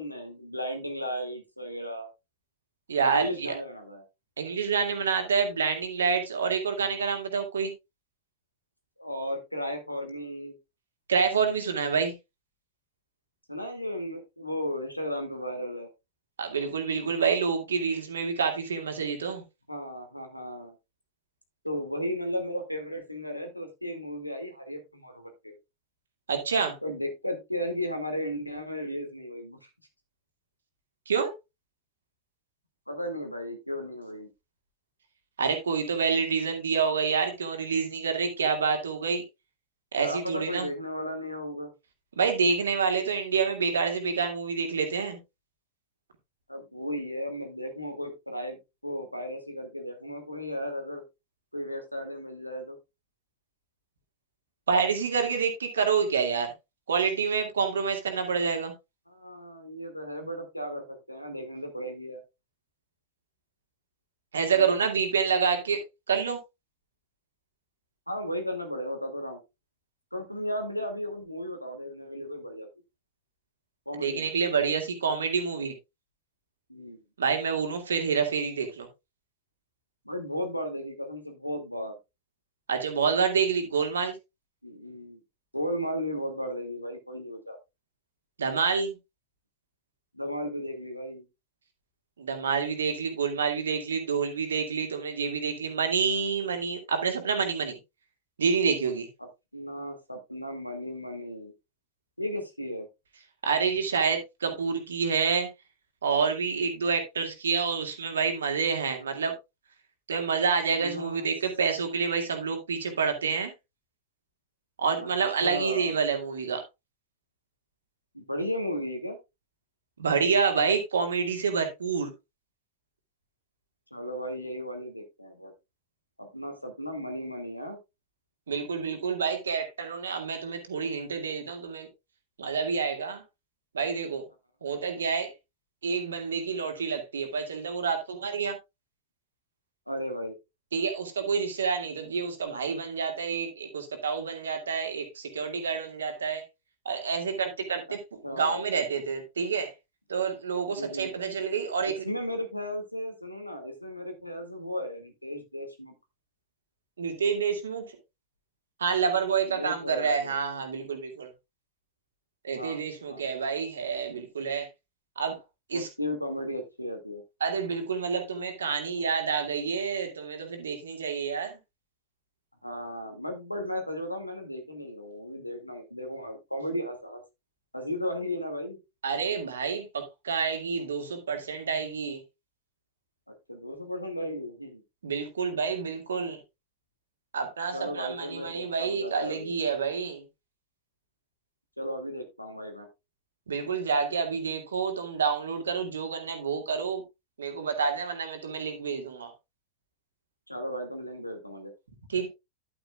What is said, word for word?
Blinding lights वगैरह यार English गाने बनाता है, ब्लाइंडिंग लाइट्स। और एक और गाने का नाम बताओ कोई। और cry for me. Cry for me सुना है भाई, सुना है, वो इंस्टाग्राम पे वायरल है। आ, बिल्कुल बिल्कुल भाई, लोगों की रील्स में भी काफी फेमस है ये तो। हाँ हाँ हाँ, तो वही मतलब मेरा फेवरेट सिंगर है। तो उसकी एक मूवी आई हरी अप टुमारो करके। अच्छा, तो दिक्कत क्या है कि हमारे इंडिया में रिलीज नहीं हुई। क्यों पता नहीं भाई, क्यों नहीं हुई। अरे कोई तो वैलिड रीजन दिया होगा यार, क्यों रिलीज नहीं कर रहे, क्या बात हो गई, ऐसी थोड़ी ना। देखने वाला नहीं होगा भाई, देखने वाले तो इंडिया में बेकार से बेकार मूवी देख लेते हैं। अब वही है, मैं देखूंगा कोई प्राइवेट को पायरेसी करके देखूंगा कोई यार, अगर कोई वेबसाइट मिल जाए तो। पायरेसी करके देख के करोगे क्या यार, क्वालिटी में कॉम्प्रोमाइज करना पड़ जाएगा। हाँ ये तो है, बट अब क्या कर सकते हैं ना, देखने तो पड़ेगी यार। ऐसा करो ना, वीपीएन लगा के कर लो। हाँ वही करना पड़ेगा, बता तो रहा हूँ। तो तुम यार मुझे अभी कोई मूवी बताओ देखने के लिए, कोई बढ़िया सी देखने के लिए बढ़िया सी कॉमेडी मूवी। भाई मैं बोलूं फिर हेरा फेरी देख लो भाई, बहुत बार देखी कसम से, बहुत बार। अच्छा बहुत बार देख ली। गोलमाल? गोलमाल भी बहुत बार देखी भाई, कोई नहीं बचा। धमाल? धमाल भी देख ली भाई। धमाल भी देख ली, गोलमाल भी देख ली, ढोल भी देख ली, तुमने ये भी देख ली। मनी मनी अपना सपना मनी मनी दीदी देखी होगी। अपना सपना मनी मनी ये किसकी है? अरे ये शायद कपूर की है, और भी एक दो एक्टर्स की है, और उसमें भाई मजे हैं, मतलब तो मजा आ जाएगा इस मूवी देख के। पैसों के लिए भाई सब लोग पीछे पड़ते हैं, और मतलब अलग ही लेवल है मूवी का। बढ़िया मूवी है क्या? बढ़िया भाई, कॉमेडी से भरपूर। चलो भाई यही वाली देखते हैं, अपना सपना मनी मनी। हाँ बिल्कुल बिल्कुल भाई, कैरेक्टरों ने, अब मैं तुम्हें थोड़ी हिंट दे देता हूँ, तुम्हें मजा भी आएगा भाई। देखो होता क्या है, एक बंदे की लॉटरी लगती है, पता चलता है वो रात को मर गया। अरे भाई ठीक है, उसका कोई रिश्तेदार नहीं, तो ये उसका भाई बन जाता है, एक, एक उसका ताऊ बन जाता है, एक सिक्योरिटी गार्ड बन जाता है, और ऐसे करते करते गांव में रहते थे। ठीक है, तो लोगों को सच्चाई पता चल गई। और एक इसमें मेरे ख्याल से, सुनो ना, इसमें मेरे ख्याल से वो है रितेश देशमुख। रितेश देशमुख हाँ, लवर बॉय का काम कर रहा है। हाँ हाँ बिल्कुल बिल्कुल, रितेश देशमुख है भाई, है बिल्कुल है। अब इस कॉमेडी अच्छी रहती है। अरे बिल्कुल, मतलब तुम्हें कहानी याद आ गई है, तुम्हें तो फिर देखनी चाहिए यार। हाँ मैं बट मैं सच बताऊं, मैंने देखी नहीं है वो, भी देखना देखूंगा। कॉमेडी हंस हंसी तो आएगी ना भाई? अरे भाई पक्का आएगी, दो सौ परसेंट आएगी। अच्छा दो सौ परसेंट आएगी? बिल्कुल भाई बिल्कुल, अपना सपना मनी मनी भाई अलग ही है भाई। चलो अभी देखता हूँ भाई मैं। बिल्कुल जाके अभी देखो, तुम डाउनलोड करो, जो करना है वो करो, मेरे को बता देना, वरना मैं तुम्हें लिंक भेज दूंगा। चलो भाई तुम लिंक भेज दो मुझे। ठीक।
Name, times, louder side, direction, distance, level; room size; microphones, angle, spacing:
voice 1, 0.0-2.1 3.1-4.0 9.0-10.5 13.5-15.9 19.7-20.8 21.6-25.6 26.8-29.7 32.9-34.3 40.0-41.7 46.5-48.6 48.8-51.0 51.5-52.8 59.1-62.2 64.5-64.7 68.1-69.4 70.1-72.7 73.9-74.3 76.7-77.0 80.0-81.9 84.6-85.2 85.5-87.6 90.1-91.3 96.0-96.2 99.5-101.5 102.2-102.9 110.8-111.3 115.0-115.1 115.4-116.0 118.1-119.2 123.9-125.5 126.2-127.8 139.9-140.3 148.2-148.6 150.8-151.1 152.0-155.9 159.5-160.3 162.5-163.3 165.7-167.2 172.6-177.2 177.7-178.8 183.5-184.8 187.7-189.5 191.8-192.9 200.5-201.7, equal, 90° left, 2.1 m, -35 dB
voice 2, 2.9-3.6 4.4-7.7 11.1-12.1 16.4-19.4 26.3-26.7 31.1-31.3 35.4-39.2 39.9-40.7 42.2-45.2 54.7-56.5 56.9-58.7 64.3-65.8 66.1-66.4 74.0-75.7 77.2-78.9 82.7-84.1 88.4-89.0 92.2-97.8 98.4-99.1 103.4-105.5 106.0-109.3 110.1-113.5 114.8-116.6 120.0-122.1 128.5-131.9 132.4-133.2 133.7-134.2 134.6-135.3 135.8-138.6 140.7-146.4 146.9-148.0 148.3-149.7 150.1-151.9 157.0-157.9 158.8-161.3 162.4-164.7 165.2-165.4 165.7-165.9 167.4-171.6 179.0-182.2 185.0-186.4 187.3-190.2 193.5-197.0 197.4-199.3 202.1-202.3, right 5 dB, 70° right, 2.2 m, -28 dB
11.0 x 9.0 x 2.3 m
figure-of-eight pair, 90°, 0 cm